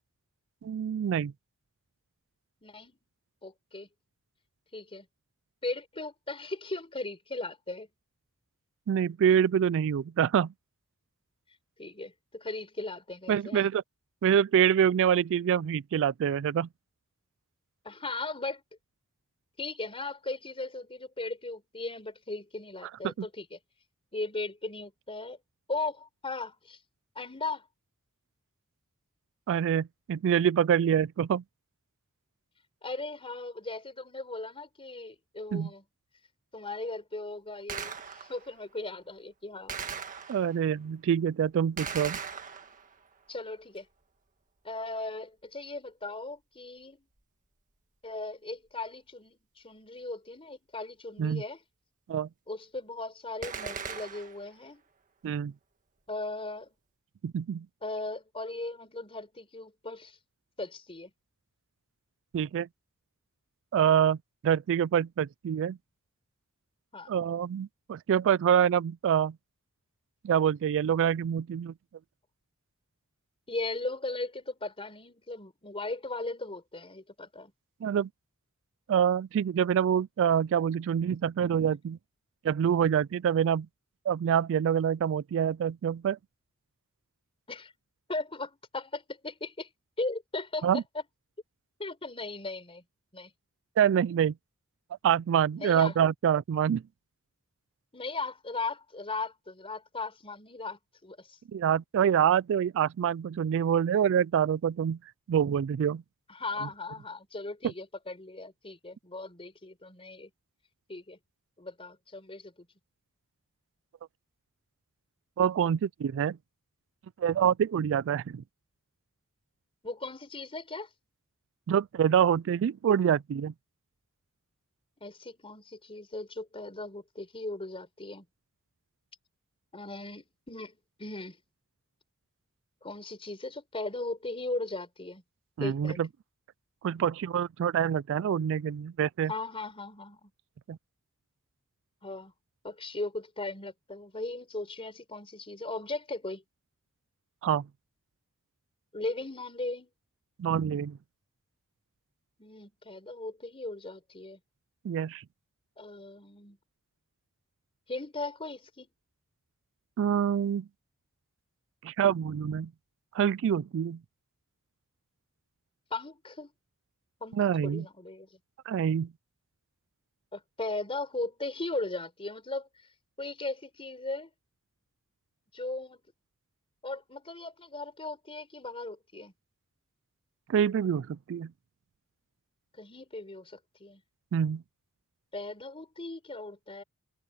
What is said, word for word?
हम्म, नहीं। नहीं। ओके। ठीक है। पेड़ पे उगता है कि हम खरीद के लाते हैं? नहीं, पेड़ पे तो नहीं उगता। ठीक है, तो खरीद के लाते हैं कहीं वैसे से। वैसे तो वैसे तो पेड़ पे उगने वाली चीजें हम खरीद के लाते हैं वैसे तो। हाँ बट ठीक है ना, आप कई चीजें ऐसी होती है जो पेड़ पे उगती है बट खरीद के नहीं लाते हैं, तो ठीक है। ये पेड़ पे नहीं उगता है। ओह हाँ, अंडा। अरे, इतनी जल्दी पकड़ लिया इसको। अरे हाँ, जैसे तुमने बोला ना कि वो तुम्हारे घर पे होगा ये, तो फिर मेरे को याद आ गया कि हाँ। अरे यार, ठीक है, क्या तुम पूछो अब। चलो ठीक है। अ, अच्छा ये बताओ कि अ, एक काली चुन चुनरी होती है ना, एक काली चुनरी हम्म। है, हाँ। उस पे बहुत सारे मोती लगे हुए हैं। हम्म। अ, अ, और ये मतलब धरती के ऊपर सजती है। ठीक है। अ, धरती के ऊपर सजती है। हाँ। अ, उसके ऊपर थोड़ा है ना, अ, क्या बोलते हैं, येलो कलर की मोती भी होती है। येलो कलर के तो पता नहीं, मतलब व्हाइट वाले तो होते हैं, ये तो पता है। मतलब अ, ठीक है, जब है ना वो अ, क्या बोलते हैं, चुन्नी सफेद हो जाती है या ब्लू हो जाती है, तब है ना अपने आप येलो कलर का मोती आ जाता है उसके ऊपर। पता नहीं। हाँ। नहीं नहीं नहीं। नहीं। क्या? नहीं नहीं। आसमान, नहीं रात यार। रात का आसमान। नहीं आस, रात रात रात का आसमान नहीं, रात बस। रात वही रात, वही आसमान को चुन्नी बोल रहे हो और तारों को तुम वो बोल रही हो। हाँ हाँ हाँ, चलो ठीक है, पकड़ लिया, ठीक है, बहुत देख ली तुमने ये। ठीक है, तो बताओ, अच्छा मेरे से पूछो। वो कौन सी चीज है जो पैदा होते ही उड़ जाता है? वो कौन सी चीज है क्या? जो पैदा होते ही उड़ जाती है। ऐसी कौन सी चीज है जो पैदा होते ही उड़ जाती है? अम्म, हम्म, हम्म, कौन सी चीज है जो पैदा होते ही उड़ जाती है? एक हम्म, मिनट। मतलब कुछ पक्षियों को थोड़ा टाइम लगता है ना उड़ने के लिए वैसे। हाँ हाँ हाँ हाँ हाँ। हाँ, पक्षियों को तो टाइम लगता है, वही मैं सोच रही हूँ, ऐसी कौन सी चीज है, ऑब्जेक्ट है कोई? हाँ। Living, non living? Non living. हम्म, पैदा होते ही उड़ जाती है। यस। हिंट है कोई इसकी? क्या बोलूं मैं, हल्की होती है। पंख? पंख नहीं। थोड़ी ना उड़ेगा। नहीं। और पैदा होते ही उड़ जाती है मतलब, कोई एक ऐसी चीज है जो मतलब, और मतलब ये अपने घर पे होती है कि बाहर होती है? कहीं पे भी हो सकती है। कहीं पे भी हो सकती है। हम्म। पैदा होते ही क्या उड़ता है?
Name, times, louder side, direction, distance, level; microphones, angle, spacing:
voice 1, 0.6-1.3 8.9-10.5 13.3-13.8 14.2-16.7 23.0-23.3 29.5-31.4 35.5-35.7 40.3-42.2 51.2-51.4 52.1-52.3 55.2-55.5 57.2-57.7 62.3-62.7 63.7-64.2 64.4-65.8 67.1-69.4 70.2-71.7 77.8-78.1 78.9-82.0 82.4-83.7 84.1-86.2 90.6-90.8 93.8-94.3 95.0-96.8 101.5-105.0 105.3-106.0 106.6-106.7 115.4-116.4 117.2-118.4 121.7-123.5 135.6-136.1 136.8-139.3 140.7-140.8 147.4-147.7 150.4-151.0 154.8-155.2 160.0-160.7 161.8-162.7 163.1-164.0 167.3-167.9 168.7-169.1 180.5-181.5 184.3-184.6, right 8 dB, 60° right, 0.3 m, -26 dB
voice 2, 2.6-3.0 3.4-3.9 4.7-5.1 5.6-7.9 11.8-13.7 17.8-18.6 19.6-23.6 24.1-25.4 25.7-26.8 27.2-27.7 32.8-35.8 36.5-39.7 43.3-43.9 44.6-47.0 48.0-51.6 52.5-54.8 56.1-56.7 57.8-60.2 60.6-61.1 66.9-67.1 73.5-77.5 87.5-87.7 88.1-89.7 90.0-90.8 91.8-92.8 93.1-93.3 95.5-95.9 97.9-101.4 106.3-110.3 110.9-111.2 111.6-112.7 119.8-120.9 125.0-128.3 129.7-131.4 132.8-135.2 135.6-136.0 139.3-140.3 142.0-142.3 142.6-146.4 148.9-149.9 152.4-154.4 155.8-156.6 157.9-158.9 165.9-166.5 167.2-168.3 170.3-172.7 173.2-174.3 175.5-176.0 176.8-179.3 182.7-184.0 185.3-186.8, left 2 dB, 25° left, 4.2 m, -37 dB
Gunshot gunfire, 37.7-38.5 39.7-40.7 41.8-43.0 53.4-54.5, right 6 dB, 35° right, 1.7 m, -38 dB
head